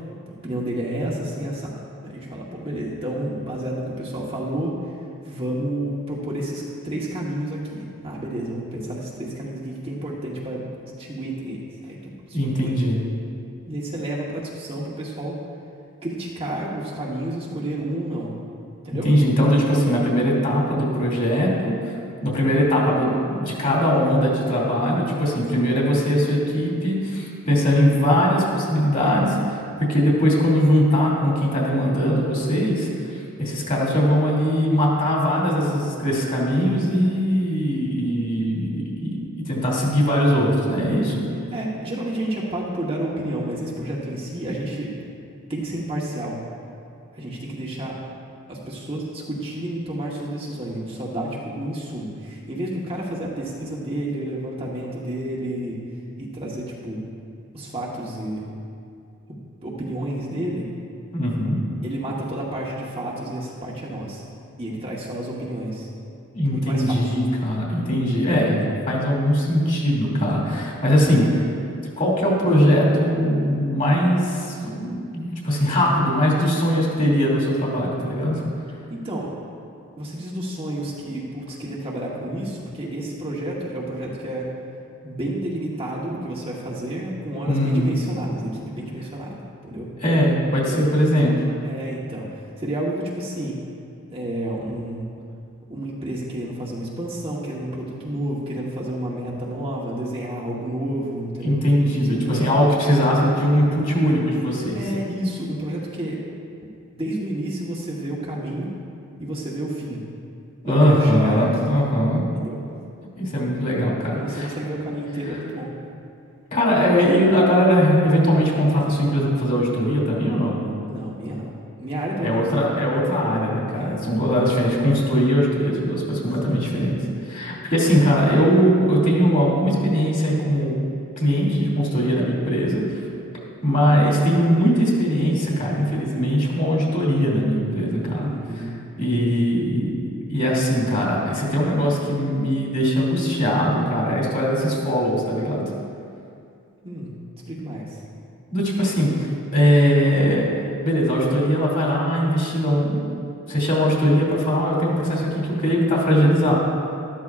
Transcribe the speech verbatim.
a opinião dele é essa, assim, essa. A gente fala, pô, beleza, então, baseado no que o pessoal falou, vamos propor esses três caminhos aqui. Ah, beleza, vamos pensar nesses três caminhos aqui, o que é importante para distinguir entre eles. Aí, tu, Entendi. E aí você leva para a discussão para o pessoal criticar os caminhos e escolher um ou não. Entendeu? Entendi. Então, tipo assim, na primeira etapa do projeto, na primeira etapa de cada onda de trabalho, tipo assim, primeiro é você e a sua equipe pensando em várias possibilidades, porque depois, quando juntar com quem está demandando vocês, esses caras já vão ali matar vários desses, desses caminhos e, e, e tentar seguir vários outros, né? É isso? É, geralmente a gente é pago por dar opinião, mas esse projeto em si, a gente tem que ser imparcial. A gente tem que deixar as pessoas discutirem e tomar suas decisões. A gente só dá, tipo, um insumo. Em vez do cara fazer a pesquisa dele, o levantamento dele e trazer, tipo, os fatos e opiniões dele, uhum. ele mata toda a parte de fatos e essa parte é nossa. E ele traz só as opiniões. Entendi, cara, entendi. É, faz algum sentido, cara. Mas assim, qual que é o projeto mais, tipo assim, rápido, mais dos sonhos que teria no seu trabalho, tá ligado? Então, você diz dos sonhos que, putz, queria trabalhar com isso, porque esse projeto é um projeto que é bem delimitado, que você vai fazer com horas hum. bem dimensionadas, equipe bem dimensionada, entendeu? É, pode ser, por exemplo. É, então, seria algo que, tipo assim, é um... uma empresa querendo fazer uma expansão, querendo um produto novo, querendo fazer uma meta nova, desenhar algo novo. Entendeu? Entendi. Tipo assim, algo que precisasse de um input único de vocês. É isso, um projeto que desde o início você vê o caminho e você vê o fim. Ah, uhum. Isso é muito legal, cara. Você consegue ver o caminho inteiro, é muito bom. Cara, e a galera eventualmente contrata a sua empresa para fazer auditoria também ou não? Não, minha, minha área é outra, é outra área, né, cara? São duas áreas diferentes, consultoria e auditoria, são duas coisas completamente diferentes. Porque assim, cara, eu, eu tenho alguma experiência como cliente de consultoria na minha empresa, mas tenho muita experiência, cara, infelizmente, com auditoria na minha empresa, cara. E, e assim, cara, você tem um negócio que me deixa angustiado, cara, é a história desses follows, tá ligado? Hum, explique mais. Do tipo assim, é, beleza, a auditoria ela vai lá investir no... Você chama a auditoria para falar, ah, eu tenho um processo aqui que eu creio que está fragilizado.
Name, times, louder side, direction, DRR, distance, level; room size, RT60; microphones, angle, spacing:
voice 1, 0.0-5.0 5.2-12.8 13.7-15.4 16.0-18.3 18.8-19.1 40.9-41.2 41.5-44.9 45.5-46.4 47.1-48.0 48.5-55.8 56.2-57.0 57.5-58.5 59.6-60.7 61.8-64.2 64.6-65.9 66.5-67.2 78.9-79.3 80.0-84.5 85.0-89.9 90.7-90.8 91.6-93.6 94.1-95.0 95.7-101.6 102.0-102.7 104.7-106.2 106.9-108.7 109.2-110.0 110.6-111.7 112.3-112.6 114.1-115.7 120.9-121.5 121.8-122.7 123.7-124.3 126.4-126.6 138.2-138.7 146.8-147.1 147.5-148.0, right 1 dB, 25° right, -4 dB, 1.1 m, -30 dB
voice 2, 12.3-13.0 19.0-21.7 22.2-41.2 61.1-61.6 66.3-68.6 68.9-71.4 72.0-78.4 87.4-88.0 90.0-91.3 101.4-104.8 110.6-112.2 113.2-114.5 116.5-120.6 122.2-127.0 127.2-130.8 131.2-133.0 133.6-138.3 139.0-139.9 140.3-145.7 148.5-153.0 153.5-156.5, equal, 35° left, -4 dB, 2.4 m, -20 dB
13.0 x 12.5 x 2.4 m, 2.5 s
head